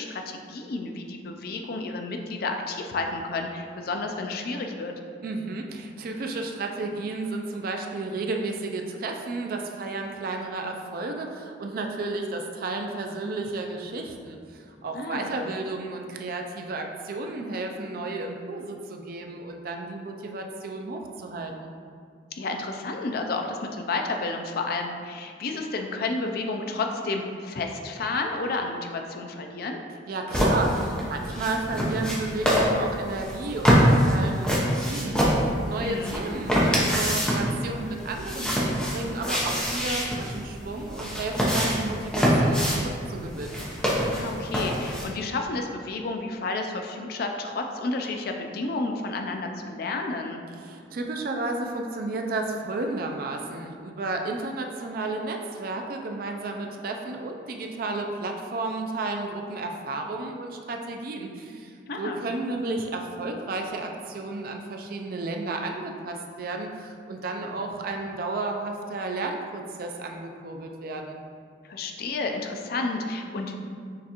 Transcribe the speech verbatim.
Strategien, wie die Bewegung ihre Mitglieder aktiv halten können, besonders wenn es schwierig wird? Mhm. Typische Strategien sind zum Beispiel regelmäßige Treffen, das Feiern kleinerer Erfolge und natürlich das Teilen persönlicher Geschichten. Auch Ah, Weiterbildungen und kreative Aktionen helfen, neue Impulse zu geben und dann die Motivation hochzuhalten. ja, interessant. Also auch das mit den Weiterbildungen vor allem. Wie ist es denn, können Bewegungen trotzdem festfahren oder an Motivation verlieren? Ja klar, manchmal verlieren Bewegungen auch Energie oder fallen aus. Neue Themen oder die Motivation mit anzugehen, bringen aber auch wieder frischen Schwung und helfen dann, die Motivation zurückzugewinnen. Okay. Und wie schaffen es Bewegungen wie Fridays for Future trotz unterschiedlicher Bedingungen voneinander zu lernen? Typischerweise funktioniert das folgendermaßen. Über internationale Netzwerke, gemeinsame Treffen und digitale Plattformen teilen Gruppen Erfahrungen und Strategien. So Ah. können nämlich erfolgreiche Aktionen an verschiedene Länder angepasst werden und dann auch ein dauerhafter Lernprozess angekurbelt werden. Verstehe, interessant. Und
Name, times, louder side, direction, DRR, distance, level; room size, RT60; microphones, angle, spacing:
voice 1, 0.0-4.9 14.9-15.4 22.4-29.8 35.8-36.1 44.1-50.4 61.9-62.2 67.5-67.7 71.6-73.5, left 3 dB, 55° left, 3 dB, 0.4 m, -31 dB
voice 2, 5.2-21.7 30.1-43.7 50.6-71.2, right 2 dB, 50° right, 3 dB, 0.4 m, -32 dB
sound 1, 30.3-45.0, equal, 5° left, 0.6 m, -25 dB
6.5 x 2.4 x 2.9 m, 2.2 s
head